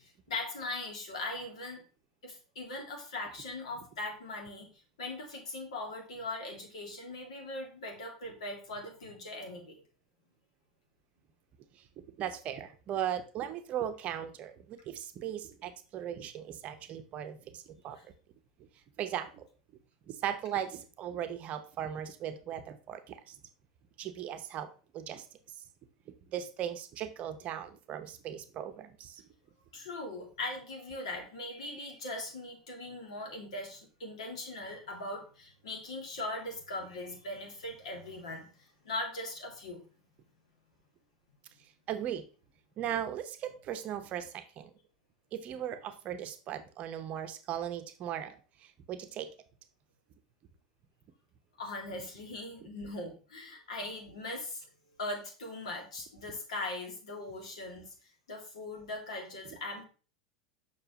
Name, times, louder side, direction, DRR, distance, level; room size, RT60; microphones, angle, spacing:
voice 1, 0.0-1.8 2.2-4.7 5.0-9.8 17.9-18.0 29.7-38.5 38.8-39.8 51.6-54.6 55.0-57.9 58.3-59.8, left 2 dB, 70° left, 1 dB, 2.1 m, -40 dB
voice 2, 11.8-18.0 19.0-19.4 20.1-23.4 24.0-24.7 24.9-25.3 26.3-29.2 41.9-42.3 42.8-44.7 45.3-49.3 52.6-52.7 59.4-59.6, right 10 dB, 40° right, 9 dB, 0.7 m, -38 dB
6.8 x 6.0 x 2.9 m, 0.37 s
figure-of-eight pair, 85°, 4 cm